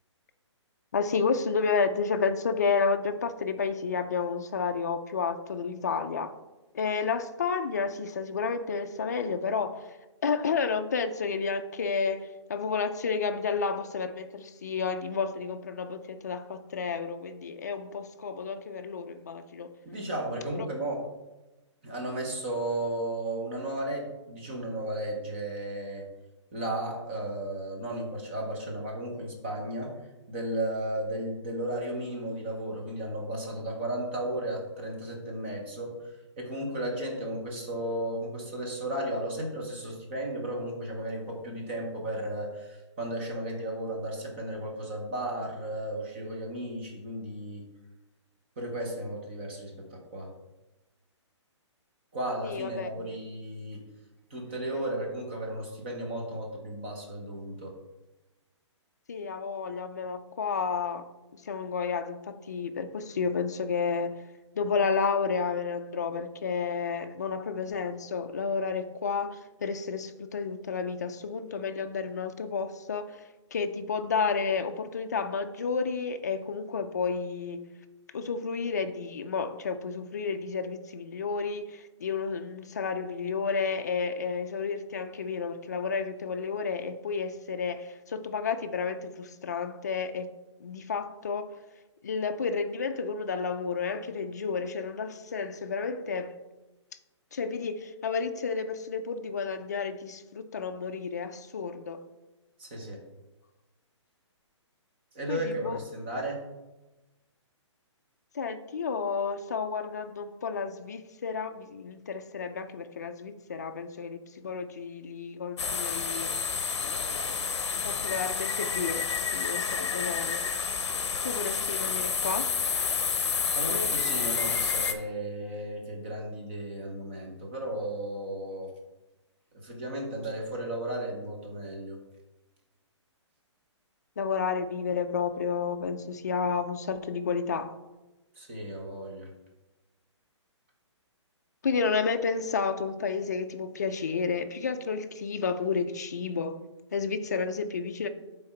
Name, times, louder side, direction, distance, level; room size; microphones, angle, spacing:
voice 1, 0.9-6.3 6.7-9.8 10.2-19.7 52.4-53.2 59.1-61.1 61.5-64.2 64.6-73.1 73.5-77.6 78.1-90.3 90.6-91.5 92.0-96.3 97.3-102.0 105.3-105.8 108.3-116.3 117.2-117.3 117.8-120.5 121.2-122.5 134.2-137.8 141.6-146.6 146.9-148.1, left 5 dB, 35° left, 0.4 m, -31 dB
voice 2, 19.8-21.0 21.8-26.0 26.5-29.9 30.3-47.7 48.6-50.3 52.1-53.8 54.3-57.7 102.6-103.0 105.1-106.4 123.5-128.7 129.5-132.0 138.4-139.3, right 1 dB, 20° right, 1.0 m, -34 dB
sound 1, 115.6-124.9, left 6 dB, 65° left, 0.7 m, -29 dB
8.6 x 3.5 x 4.4 m
hypercardioid pair, 180°, 16 cm